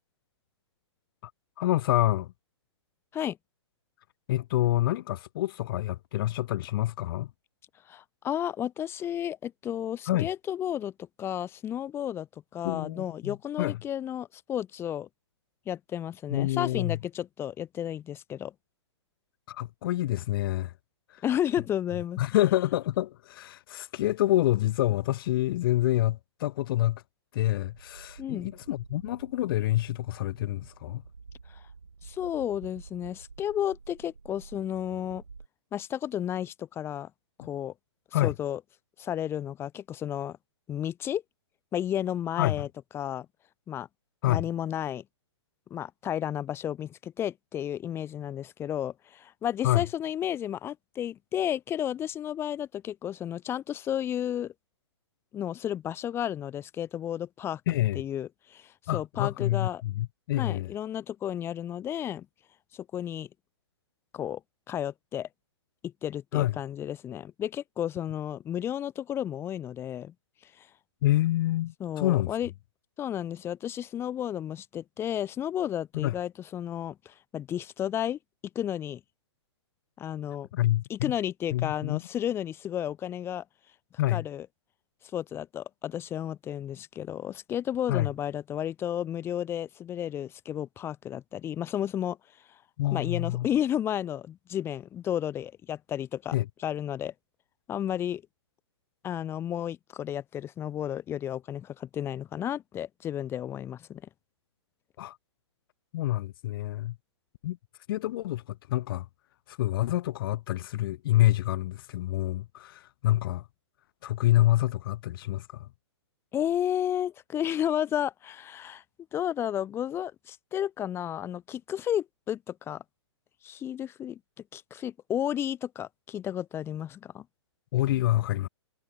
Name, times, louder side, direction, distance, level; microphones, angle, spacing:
voice 1, 1.6-2.3 4.3-7.3 10.1-10.3 12.6-13.8 16.3-17.0 19.5-20.7 21.1-21.2 22.2-27.0 27.3-31.0 37.4-37.5 38.1-38.3 42.4-42.5 44.2-44.4 49.6-49.8 57.7-58.0 58.9-60.7 66.3-66.5 71.0-72.3 75.9-76.1 80.5-81.1 81.5-82.0 84.0-84.2 87.9-88.1 92.8-93.5 96.3-96.5 105.0-105.2 105.9-107.0 107.4-107.6 107.9-109.1 109.5-113.4 114.0-115.7 127.7-128.5, left 15 dB, 50° left, 0.8 m, -27 dB
voice 2, 7.9-12.3 12.5-15.1 15.7-18.5 21.2-22.2 28.2-28.5 31.5-31.6 32.0-35.2 35.7-37.1 37.4-37.7 38.2-38.6 39.0-40.4 40.7-41.2 41.7-42.7 42.9-43.3 43.7-43.9 44.3-45.0 45.7-54.5 55.3-57.6 57.9-59.8 60.4-62.3 62.7-63.3 64.1-64.4 64.7-65.3 65.8-70.1 70.6-70.7 71.8-72.5 73.0-78.2 78.6-79.0 80.0-80.5 80.9-83.4 84.1-84.5 85.1-92.2 92.9-97.1 97.7-98.2 99.0-104.0 116.3-118.8 119.1-122.8 123.4-124.2 124.5-127.2, left 10 dB, 15° left, 0.5 m, -32 dB
sound 1, 27.7-35.5, right 4 dB, 90° right, 2.0 m, -50 dB
hypercardioid pair, 125°, 15 cm